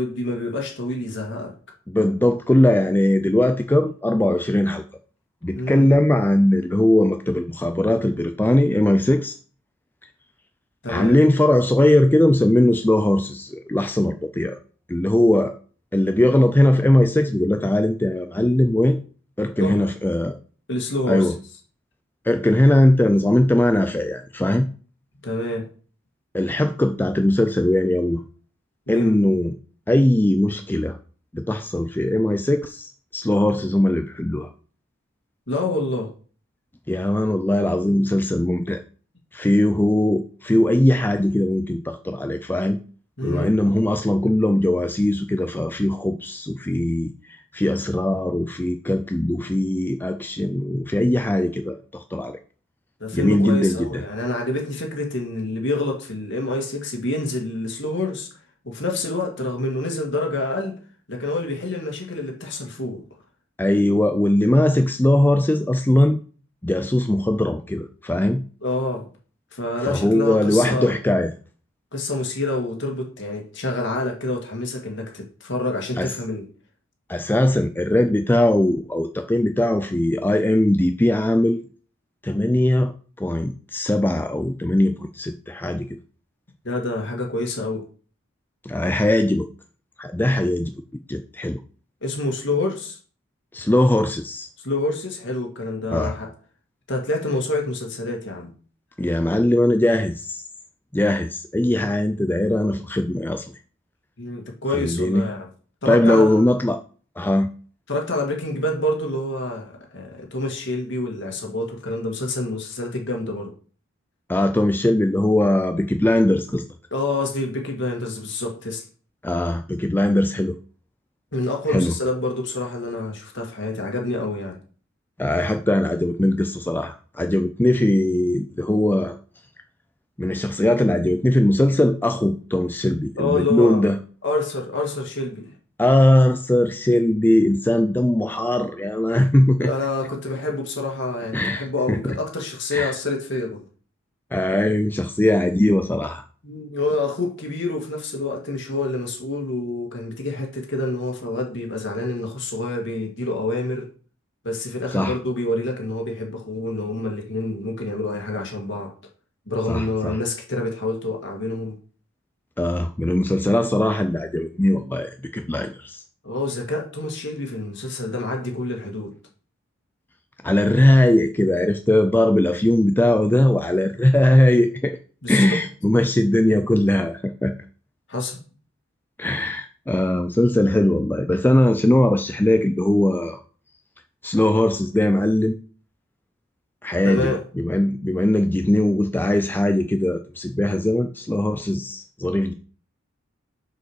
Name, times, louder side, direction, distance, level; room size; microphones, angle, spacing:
voice 1, 0.0-1.5 5.5-5.9 10.8-11.2 19.6-19.9 20.7-21.3 25.2-25.7 28.9-29.1 35.5-36.1 43.2-43.5 53.0-58.3 58.6-60.8 61.1-63.0 68.6-69.1 69.5-71.0 71.9-76.4 86.6-87.8 92.0-93.0 94.6-96.3 96.9-98.5 104.2-105.5 105.8-106.4 107.9-113.5 116.9-118.8 121.3-124.6 133.2-133.8 134.2-135.5 139.6-143.6 146.4-153.9 154.4-158.9 159.5-161.8 164.7-164.8 166.2-169.1 175.2-175.6 178.1-178.4 187.0-187.4, left 2 dB, 60° left, 2.1 m, -27 dB
voice 2, 1.9-4.8 5.4-9.4 10.9-14.6 14.9-15.5 15.9-19.0 19.4-20.4 21.1-21.4 22.3-24.7 26.3-28.2 28.9-29.5 29.9-31.0 31.3-34.5 36.9-38.8 39.3-42.8 43.2-52.4 53.1-54.0 63.6-66.2 66.6-68.4 69.8-71.3 76.0-76.1 77.1-81.6 82.2-82.9 83.2-85.9 88.6-89.5 90.0-90.7 91.1-91.6 93.5-94.5 95.9-96.1 99.0-100.4 100.9-103.5 104.8-105.2 105.9-106.8 107.2-107.5 114.3-116.7 119.2-120.6 121.7-121.9 125.2-129.2 130.2-134.0 135.8-139.7 141.3-142.1 142.7-143.0 144.3-146.2 154.9-155.2 159.7-160.2 162.6-166.0 170.4-175.0 175.3-177.5 179.2-183.4 184.2-185.5 186.8-192.5, left 1 dB, 10° left, 0.4 m, -20 dB
6.6 x 4.9 x 6.3 m
head